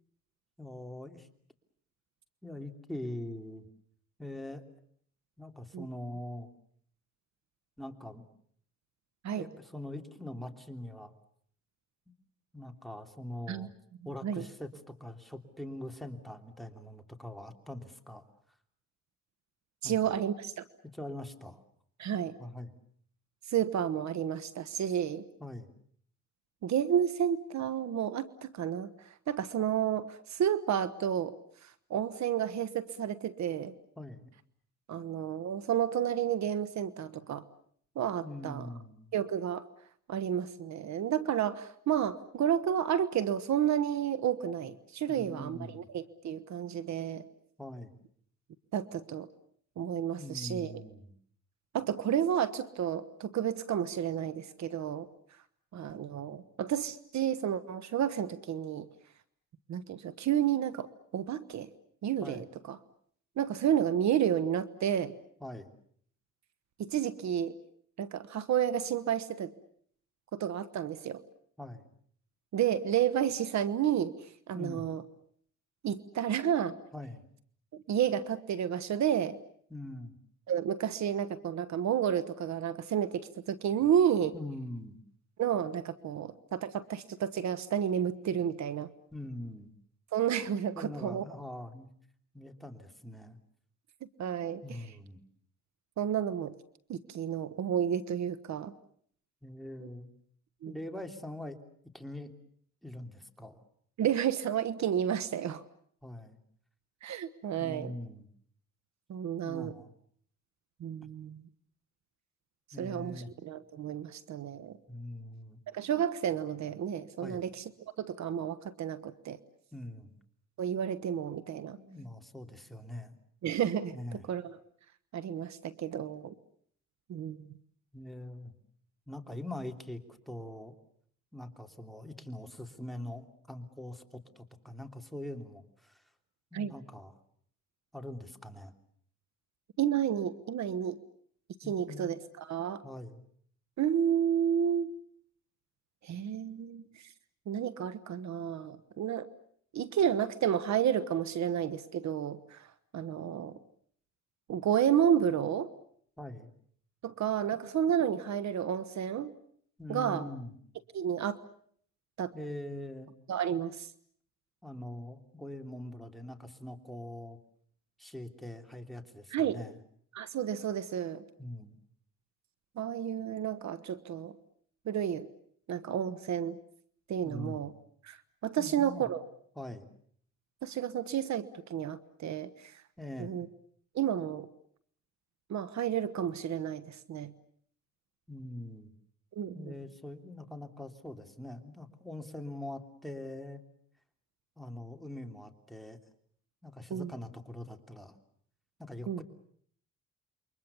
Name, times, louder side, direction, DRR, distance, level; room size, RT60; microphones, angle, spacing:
voice 1, 0.6-1.3 2.4-3.7 4.2-4.7 5.4-6.5 7.8-8.2 9.4-11.1 12.5-13.7 14.0-18.3 19.8-20.1 20.9-21.6 22.4-22.7 25.4-25.7 34.0-34.3 38.2-39.1 45.1-45.9 47.6-48.0 50.2-51.1 62.2-62.4 65.4-65.7 71.6-71.9 74.5-74.9 76.9-77.2 79.7-80.2 84.3-85.0 89.1-89.8 90.7-91.9 92.3-93.4 94.6-95.2 99.4-100.1 100.7-101.6 101.9-102.3 102.8-103.6 106.0-106.4 107.6-108.3 109.4-109.9 112.7-113.3 114.9-115.6 117.2-117.4 119.7-120.2 121.7-123.1 123.9-124.3 127.9-128.5 129.1-130.7 131.3-136.0 136.5-137.1 137.9-138.7 141.6-142.1 142.8-143.2 156.2-156.5 159.8-160.6 162.3-163.1 164.6-167.4 168.0-169.8 171.4-171.8 177.2-177.8 178.6-179.1 179.6-179.9 183.0-183.4 188.3-188.9 189.5-193.6 194.6-196.0 196.6-198.2 198.8-199.2, left 1 dB, ahead, 6 dB, 3.1 m, -43 dB
voice 2, 19.8-20.6 22.0-22.4 23.5-25.2 26.6-28.9 29.3-31.3 31.6-33.7 34.9-37.4 37.9-38.7 39.1-39.7 40.1-47.2 48.7-49.3 49.8-50.7 51.7-55.1 55.7-58.9 59.7-61.7 62.0-62.8 63.4-65.1 66.8-67.5 68.0-69.5 70.3-71.2 72.5-74.1 74.5-75.0 75.8-76.8 77.7-79.4 80.5-84.3 85.4-88.9 90.1-91.2 94.2-94.6 96.0-96.5 96.9-98.7 100.6-100.7 104.0-105.6 107.0-107.9 109.1-109.7 110.8-111.4 112.8-114.8 115.7-117.6 118.0-119.4 120.6-121.8 123.4-124.5 125.1-126.3 127.1-127.4 136.5-136.7 139.8-141.0 141.7-142.8 143.8-144.9 146.0-146.8 147.5-149.3 149.7-152.7 152.9-153.6 154.5-155.7 157.0-159.4 159.9-160.3 160.9-161.4 162.2-162.3 163.3-163.9 169.3-169.6 170.1-171.2 172.8-174.3 174.8-175.3 175.7-176.6 177.1-177.7 178.0-178.2 178.4-179.2 180.6-182.8 183.2-183.5 183.9-184.5 185.5-187.3 189.3-189.7 196.9-197.1 199.1-199.2, right 9 dB, 65° right, 14 dB, 1.3 m, -31 dB
28.5 x 23.5 x 7.1 m, 0.62 s
cardioid pair, 90°, 30 cm